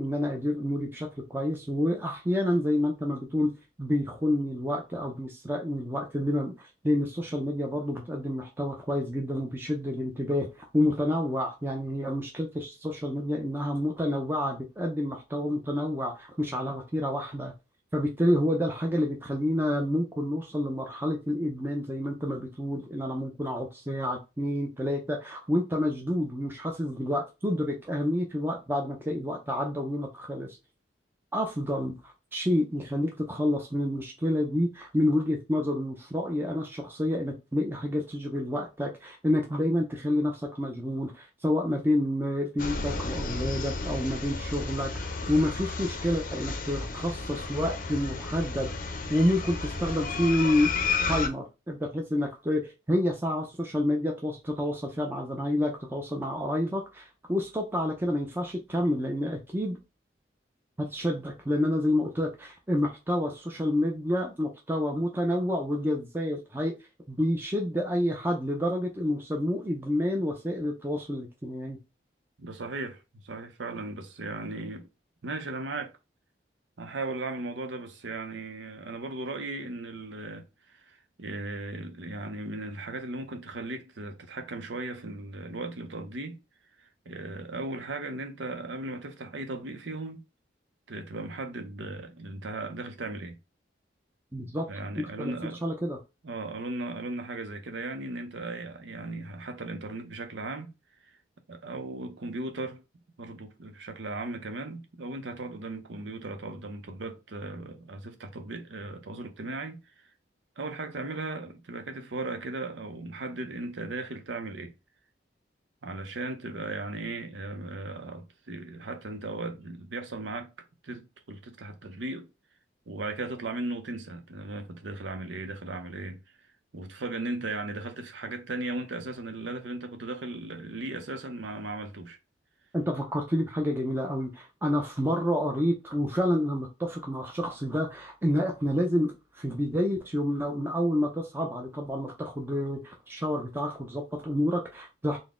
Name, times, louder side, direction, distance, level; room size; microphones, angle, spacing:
voice 1, 0.0-3.5 3.8-17.5 17.9-30.6 31.3-31.9 32.3-50.7 51.1-59.8 60.8-66.7 67.1-71.8 94.3-94.7 94.9-95.3 95.6-96.0 132.7-145.2, left 1 dB, 10° right, 0.5 m, -29 dB
sound 1, 42.6-51.3, left 4 dB, 50° left, 0.6 m, -32 dB
voice 2, 72.4-74.9 75.2-75.9 76.8-80.4 80.7-86.4 86.8-90.2 90.9-93.4 94.7-95.6 96.2-100.7 101.5-102.8 103.2-109.8 110.6-114.7 115.8-120.5 120.8-122.3 122.9-126.2 126.7-132.2, right 2 dB, 90° right, 0.7 m, -37 dB
3.9 x 2.1 x 3.6 m
head